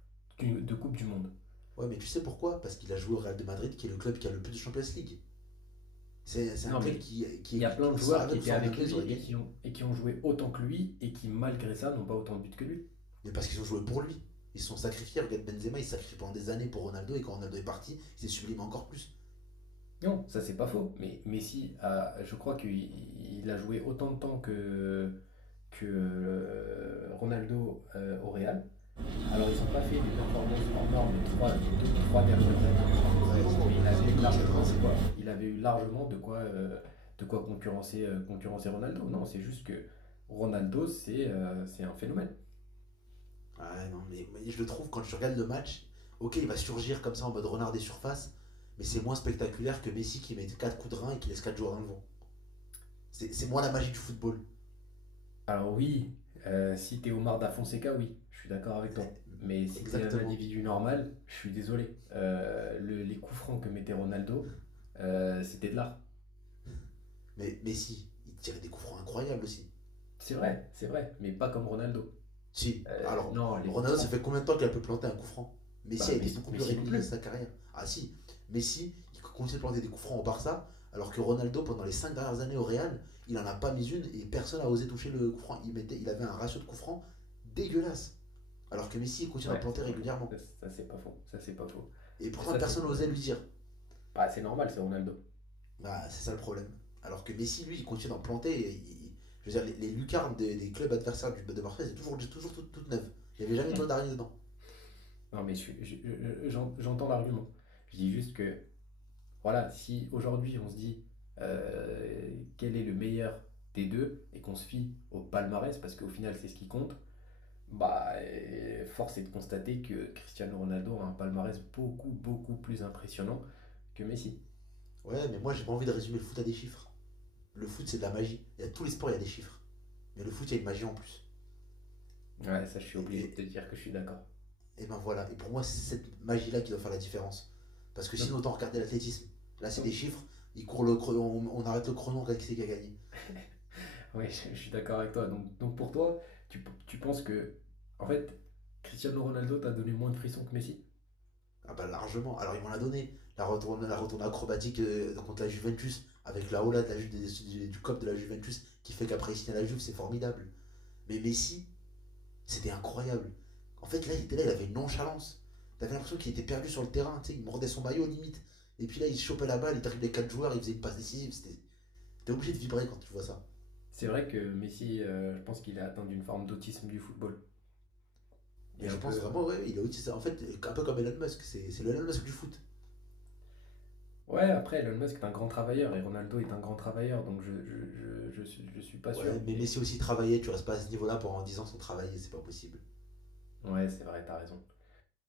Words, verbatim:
de Coupe du Monde. Ouais, mais tu sais pourquoi? Parce qu'il a joué au Real de Madrid, qui est le club qui a le plus de Champions League. C'est, c'est un non, club qui, qui... Il y a plein de joueurs qui étaient avec lui et qui, ont, et qui ont joué autant que lui, et qui, malgré ça, n'ont pas autant de buts que lui. Mais parce qu'ils ont joué pour lui. Ils se sont sacrifiés. Regarde Benzema, il s'est sacrifié pendant des années pour Ronaldo, et quand Ronaldo est parti, il s'est sublimé encore plus. Non, ça c'est pas faux. Mais Messi, a, je crois qu'il il a joué autant de temps que, que euh, Ronaldo euh, au Real. Alors ils n'ont pas fait des performances en norme les trois, deux, trois dernières années. Mais il avait eu largement, c'est quoi il avait eu largement de quoi, euh, de quoi concurrencer, euh, concurrencer Ronaldo. Non, c'est juste que Ronaldo, c'est, euh, c'est un phénomène. Ah non, mais, mais je le trouve, quand tu regardes le match, ok, il va surgir comme ça en mode renard des surfaces, mais c'est moins spectaculaire que Messi qui met quatre coups de rein et qui laisse quatre joueurs dans le vent. C'est, c'est moins la magie du football. Alors oui, euh, si t'es Omar Da Fonseca, oui, je suis d'accord avec toi. Mais si t'es un individu normal, je suis désolé. Euh, le, les coups francs que mettait Ronaldo, euh, c'était de l'art. Mais Messi, il tirait des coups francs incroyables aussi. C'est vrai, c'est vrai, mais pas comme Ronaldo. Si, euh, alors non, Ronaldo, ça fait combien de temps qu'il a pu planter un coup franc? Messi bah, a été beaucoup plus régulier dans sa carrière. Ah si, Messi, il continue de planter des coups francs au Barça, alors que Ronaldo, pendant les cinq dernières années au Real, il n'en a pas mis une et personne n'a osé toucher le coup franc. Il, mettait, il avait un ratio de coups francs dégueulasse. Alors que Messi, il continue ouais, à planter régulièrement. Ça, ça c'est pas faux, ça c'est pas faux. Et pourtant, ça, personne n'osait lui dire. Bah c'est normal, c'est Ronaldo. Bah c'est ça le problème. Alors que Messi, lui, il continue d'en planter. Et, il, je veux dire, les, les lucarnes des, des clubs adversaires du, de Marseille, c'est toujours, toujours toutes toute neuves. Il n'y avait jamais de d'arrêt dedans. Non mais je, je, je, j'en, j'entends l'argument. Je dis juste que, voilà, si aujourd'hui on se dit euh, quel est le meilleur des deux et qu'on se fie au palmarès, parce qu'au final c'est ce qui compte, bah force est de constater que Cristiano Ronaldo a un palmarès beaucoup beaucoup plus impressionnant que Messi. Ouais, mais moi j'ai pas envie de résumer le foot à des chiffres. Le foot c'est de la magie. Il y a tous les sports, il y a des chiffres. Mais le foot il y a une magie en plus. Ouais, ça je suis obligé et, de te dire que je suis d'accord. Et ben voilà, et pour moi c'est cette magie là qui doit faire la différence. Parce que sinon autant regarder l'athlétisme. Là c'est des chiffres, ils courent le chrono, on, on arrête le chrono, on regarde qui c'est qui a gagné. Oui, je, je suis d'accord avec toi. Donc, donc pour toi, tu, tu penses que en fait Cristiano Ronaldo t'a donné moins de frissons que Messi? Ah bah largement, alors il m'en a donné. La retourne, la retourne acrobatique euh, contre la Juventus, avec la Ola de la, du, du cop de la Juventus, qui fait qu'après il signe à la Juve, c'est formidable. Mais Messi, c'était incroyable. En fait là il était là, il avait une nonchalance. T'avais l'impression qu'il était perdu sur le terrain, tu sais, il mordait son maillot limite. Et puis là il chopait la balle, il driblait les quatre joueurs, il faisait une passe décisive. C'était... T'es obligé de vibrer quand tu vois ça. C'est vrai que Messi, euh, je pense qu'il a atteint une forme d'autisme du football. Et je pense peu... vraiment, ouais, il est autiste. En fait, un peu comme Elon Musk, c'est, c'est le Elon Musk du foot. Ouais, après, Elon Musk est un grand travailleur et Ronaldo est un grand travailleur, donc je, je, je, je, suis, je suis pas sûr. Ouais, mais Messi aussi travaillait, tu restes pas à ce niveau-là pendant dix ans sans travailler, c'est pas possible. Ouais, c'est vrai, t'as raison.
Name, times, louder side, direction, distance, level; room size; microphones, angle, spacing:
voice 1, 0.4-1.3 6.7-7.0 7.5-12.8 20.0-25.2 25.7-28.7 29.3-40.0 40.3-42.3 55.5-59.1 59.4-64.5 64.9-66.0 70.2-72.1 72.9-74.1 76.0-77.1 89.5-92.1 92.5-93.0 94.1-95.2 103.7-103.8 104.6-108.6 109.4-111.0 111.4-113.4 113.7-117.0 117.7-123.7 124.0-124.4 132.4-134.2 138.2-138.3 139.8-140.0 143.1-147.5 148.0-148.4 148.8-150.8 173.9-177.4 178.8-179.3 184.3-189.7 193.6-194.6 194.9-195.0, left 6 dB, 50° left, 0.5 m, -36 dB
voice 2, 1.8-5.1 6.3-7.6 8.0-9.3 13.2-14.2 14.5-19.1 33.2-34.7 43.6-48.3 48.8-52.0 53.1-54.4 59.3-59.4 59.7-60.3 64.4-64.5 66.6-66.9 67.4-68.0 68.4-69.6 72.5-73.3 73.7-75.5 75.8-77.5 77.7-87.1 87.4-88.1 88.7-90.3 92.2-93.4 95.8-96.7 97.0-103.1 103.4-104.2 125.0-126.8 127.5-129.6 130.2-131.2 132.9-133.3 134.8-137.4 138.0-139.2 139.6-140.2 140.5-142.9 151.6-153.0 153.4-156.0 156.2-160.4 161.1-161.6 162.5-163.3 163.8-165.3 165.8-171.6 172.3-173.4 178.8-182.5 189.1-192.8, equal, 10° left, 0.8 m, -36 dB
sound 1, 29.0-35.1, right 4 dB, 15° right, 0.6 m, -28 dB
2.5 x 2.3 x 3.2 m
figure-of-eight pair, 65°, 32 cm